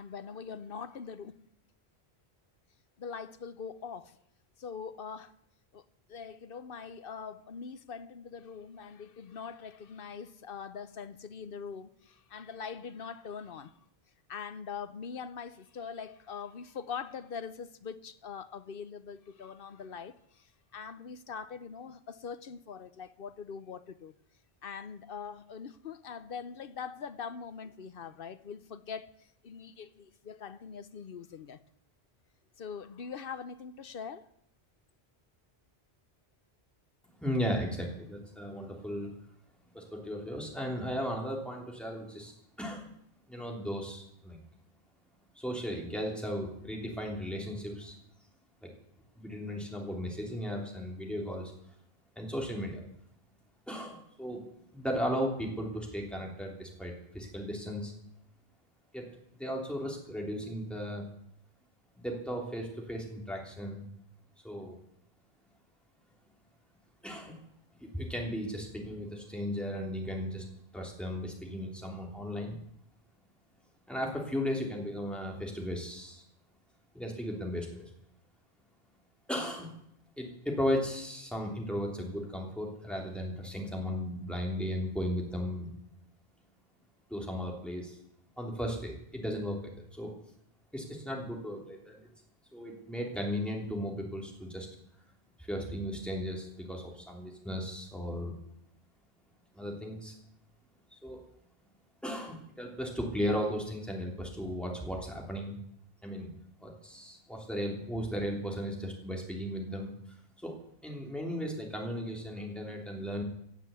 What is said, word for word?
and whenever you're not in the room, the lights will go off. So uh, like you know my uh, niece went into the room and they did not recognize uh, the sensory in the room, and the light did not turn on. And uh, me and my sister, like uh, we forgot that there is a switch uh, available to turn on the light, and we started you know uh, searching for it, like what to do, what to do. And uh, you know and then, like, that's the dumb moment we have, right? We'll forget immediately if we're continuously using it. So do you have anything to share? Mm, yeah, exactly. That's a wonderful perspective of yours. And I have another point to share, which is, you know, those like socially, gadgets have redefined relationships. Like we didn't mention about messaging apps and video calls and social media. So that allow people to stay connected despite physical distance. Yet they also risk reducing the depth of face-to-face interaction. So you you can be just speaking with a stranger and you can just trust them by speaking with someone online, and after a few days you can become a face to face, you can speak with them face to face. It it provides some introverts a good comfort rather than trusting someone blindly and going with them to some other place on the first day. It doesn't work like that. So it's, it's not good to work like that. It's, so it made convenient to more people to just, if you are speaking with strangers because of some business or other things. So it helps us to clear all those things and help us to watch what's happening. I mean, what's what's the real, who's the real person is just by speaking with them. So in many ways, like communication, internet, and learn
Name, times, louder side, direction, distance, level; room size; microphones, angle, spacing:
voice 1, 0.0-1.4 3.0-4.2 4.6-5.3 5.7-5.8 6.1-13.8 14.3-24.1 24.6-31.6 32.6-34.3, left 6 dB, 65° left, 0.9 m, -43 dB
voice 2, 37.2-39.1 39.7-42.3 42.6-42.9 43.3-44.4 45.3-47.9 48.6-48.7 49.1-51.5 52.1-52.8 53.7-57.9 58.9-61.1 61.9-63.8 64.4-64.8 67.0-67.4 67.8-70.4 70.7-72.6 73.9-76.2 76.9-77.9 79.3-79.8 80.2-85.7 87.1-88.0 88.4-90.1 90.7-92.0 92.5-94.7 95.4-98.4 99.5-100.1 100.9-101.2 102.0-105.6 106.0-106.3 106.6-109.9 110.4-110.6 110.8-113.2, equal, ahead, 3.2 m, -36 dB
17.0 x 7.6 x 8.2 m
omnidirectional pair, 1.0 m